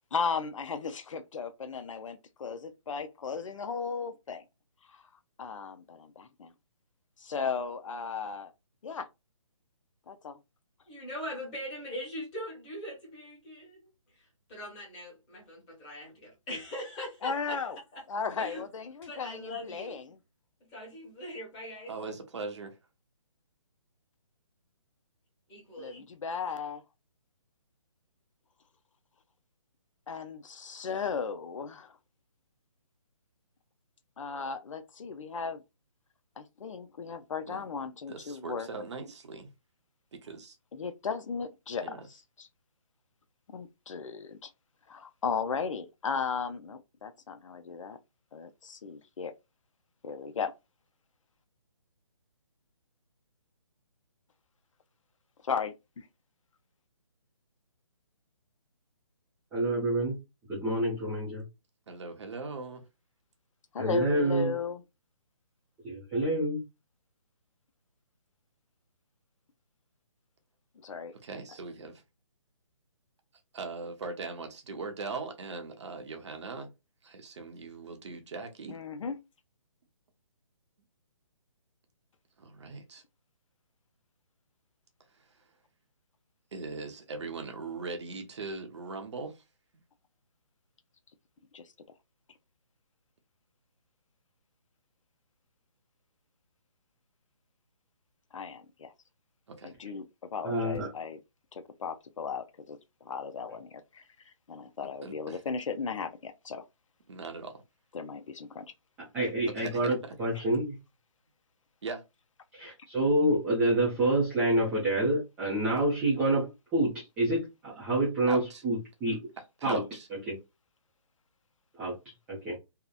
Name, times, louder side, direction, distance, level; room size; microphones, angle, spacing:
voice 1, 0.1-4.4 4.9-5.0 5.4-6.5 7.2-8.5 8.8-9.1 10.1-10.4 17.2-17.8 18.1-20.2 25.8-26.8 30.1-32.0 34.2-35.6 36.4-38.7 40.7-42.5 43.5-44.5 44.9-48.0 48.3-49.3 50.0-50.5 55.4-56.1 63.7-64.8 70.8-71.1 78.7-79.2 91.5-91.6 98.3-98.9 99.6-100.0 100.3-101.2 101.5-104.0 104.5-106.6 107.9-108.7 109.2-109.3, left 5 dB, 70° left, 0.4 m, -36 dB
voice 2, 10.9-13.8 14.5-17.6 17.9-18.0 18.4-18.6 19.0-20.0 20.6-22.0 25.5-26.0, left 1 dB, 20° left, 1.2 m, -41 dB
voice 3, 21.9-22.8 37.5-37.6 38.1-39.5 40.1-40.6 41.8-42.0 61.9-62.8 71.2-72.0 73.5-76.7 77.0-78.8 82.4-83.0 86.5-89.4 99.5-99.7 105.0-105.4 107.1-107.5 109.5-110.1 111.8-112.0 118.3-118.6 119.6-120.1, right 4 dB, 55° right, 0.7 m, -40 dB
voice 4, 59.5-60.2 60.5-61.4 63.8-64.5 65.8-66.6 100.4-100.9 109.1-110.8 112.5-119.2 119.6-119.8 120.3-120.4 121.8-121.9 122.3-122.6, right 1 dB, 5° right, 0.5 m, -27 dB
2.8 x 2.0 x 2.3 m
hypercardioid pair, 160°, 17 cm